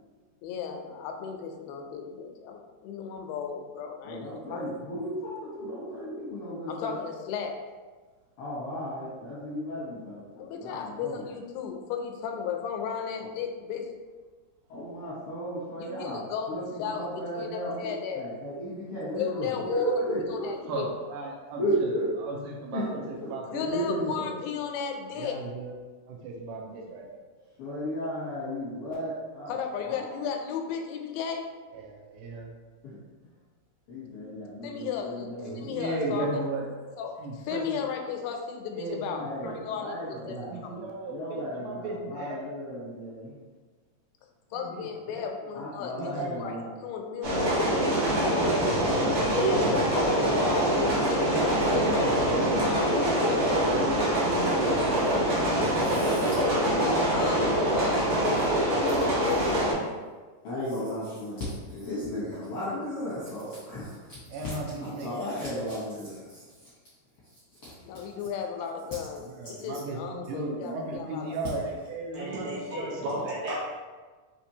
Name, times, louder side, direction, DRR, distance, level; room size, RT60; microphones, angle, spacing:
voice 1, 0.4-4.6 6.7-7.6 10.4-13.9 15.8-17.1 17.3-18.3 19.2-19.9 20.3-20.9 23.5-25.4 29.5-31.5 34.6-35.3 35.5-36.5 37.0-37.1 37.5-40.0 40.3-40.7 44.5-49.0 49.3-51.0 51.3-53.4 56.3-59.8 67.9-71.4, left 7 dB, 90° left, 4 dB, 2.3 m, -34 dB
voice 2, 4.0-7.0 8.4-11.2 13.2-13.3 14.7-20.5 21.6-22.1 22.7-22.8 23.6-24.3 27.6-30.0 33.9-35.7 39.2-43.4 45.5-46.7 53.8-54.0 54.5-54.8 55.5-56.3 60.4-64.2 64.8-66.4 67.6-67.7, equal, 75° left, -9 dB, 1.4 m, -34 dB
voice 3, 20.7-24.0 25.2-25.8 26.1-27.2 31.7-32.5 35.3-36.7 37.2-37.9 38.7-39.8 40.2-42.6 44.5-45.5 46.0-46.5 48.0-51.1 54.1-55.7 56.1-57.5 60.8-61.0 64.3-65.4 69.2-73.1, right 2 dB, 85° right, 0 dB, 2.3 m, -37 dB
sound 1, 47.2-59.7, right 1 dB, 55° right, 1.5 m, -24 dB
voice 4, 72.1-73.6, right 1 dB, 70° right, -6 dB, 1.9 m, -33 dB
5.7 x 2.9 x 2.7 m, 1.4 s
omnidirectional pair, 4.0 m